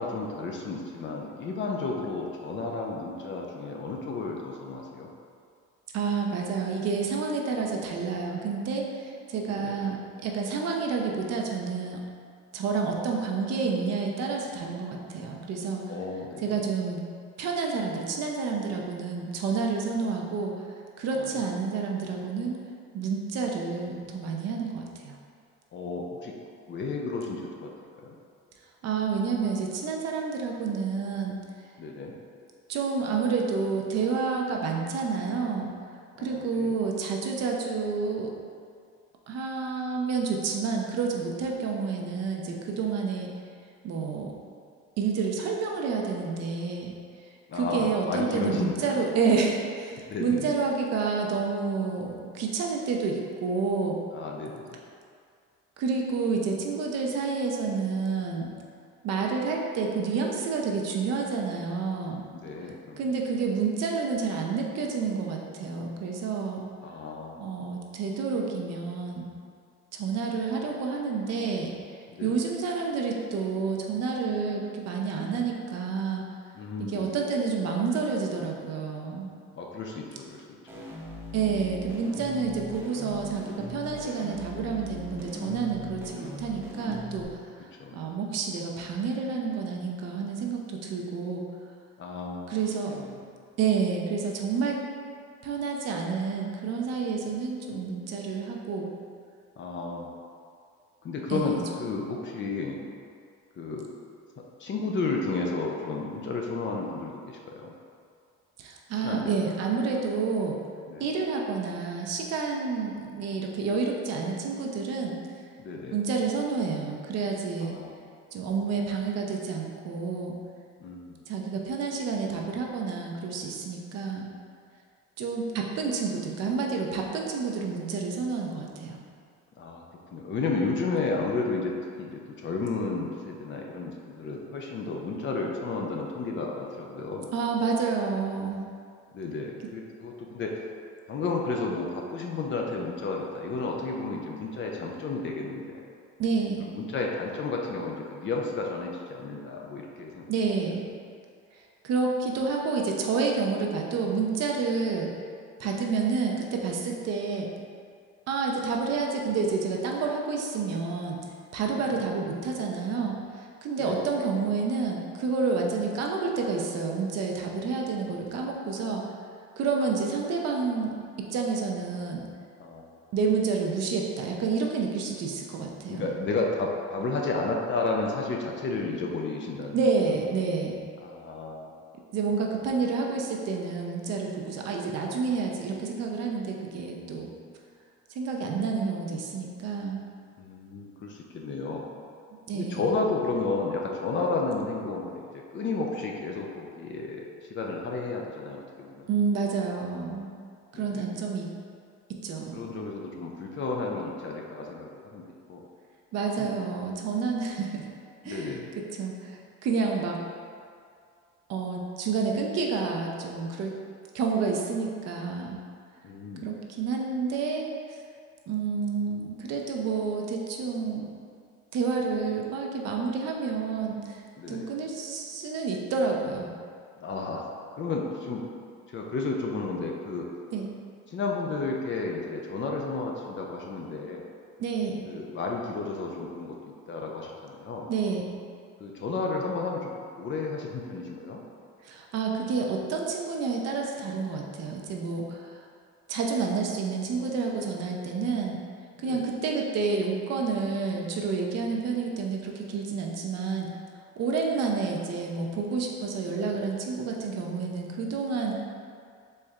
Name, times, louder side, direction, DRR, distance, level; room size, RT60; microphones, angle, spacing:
voice 1, 0.0-5.1 9.5-9.8 15.9-16.6 21.1-21.5 25.7-26.3 26.7-27.7 28.0-28.2 31.8-32.1 36.2-36.7 47.5-48.9 50.1-50.6 54.1-54.8 62.3-63.0 66.8-67.5 72.1-72.3 76.5-77.1 79.6-80.4 80.7-80.8 87.8-88.0 92.0-92.5 92.9-93.2 99.6-100.1 101.0-102.8 103.6-103.9 104.6-107.7 109.0-109.3 110.9-111.1 115.6-116.0 117.6-117.9 120.8-121.2 129.6-129.8 130.1-131.7 132.0-137.3 139.1-140.6 141.1-145.8 146.6-150.2 155.6-155.7 161.7-162.0 163.8-164.0 172.6-172.9 175.9-179.8 181.0-181.7 190.4-191.9 192.5-199.1 200.7-201.0 202.5-205.7 206.4-206.5 208.3-208.7 216.0-216.5 224.4-224.7 227.0-228.5 228.9-230.3 231.1-234.2 235.1-237.9 238.8-241.4 249.0-249.3, left 3 dB, 40° left, 0 dB, 0.5 m, -32 dB
voice 2, 5.9-10.0 10.2-12.0 12.5-15.8 16.4-17.0 17.4-20.5 21.0-22.6 22.9-25.1 28.8-31.4 32.7-35.7 36.2-38.3 39.3-43.3 43.8-44.3 45.0-46.9 47.5-54.0 55.8-58.5 59.0-62.2 63.0-66.7 67.4-69.3 69.9-71.7 72.2-76.2 76.9-79.3 81.3-87.4 87.9-91.4 92.5-92.9 93.6-94.8 95.4-98.9 101.3-101.6 108.6-110.5 111.0-115.2 115.9-117.8 118.3-120.4 121.3-124.3 125.2-129.0 137.3-138.7 146.2-146.7 150.3-150.8 151.8-155.1 155.6-157.5 158.3-161.2 161.5-169.0 169.6-170.9 171.3-172.2 173.1-176.1 179.7-180.8 182.1-187.3 188.1-190.0 192.5-192.8 199.1-200.3 200.7-201.5 202.2-202.6 206.1-207.8 208.2-208.6 209.0-210.2 211.5-213.7 214.1-215.6 216.4-217.7 218.5-221.1 221.7-224.2 224.5-226.5 230.5-230.7 234.6-235.0 237.9-238.3 241.8-245.6 246.1-248.6 249.0-253.7 254.2-258.5, right 5 dB, 60° right, 0 dB, 0.6 m, -29 dB
sound 1, 80.7-87.2, left 1 dB, 10° right, 0.5 m, -40 dB
4.3 x 3.2 x 2.4 m, 2.2 s
cardioid pair, 110°, 29 cm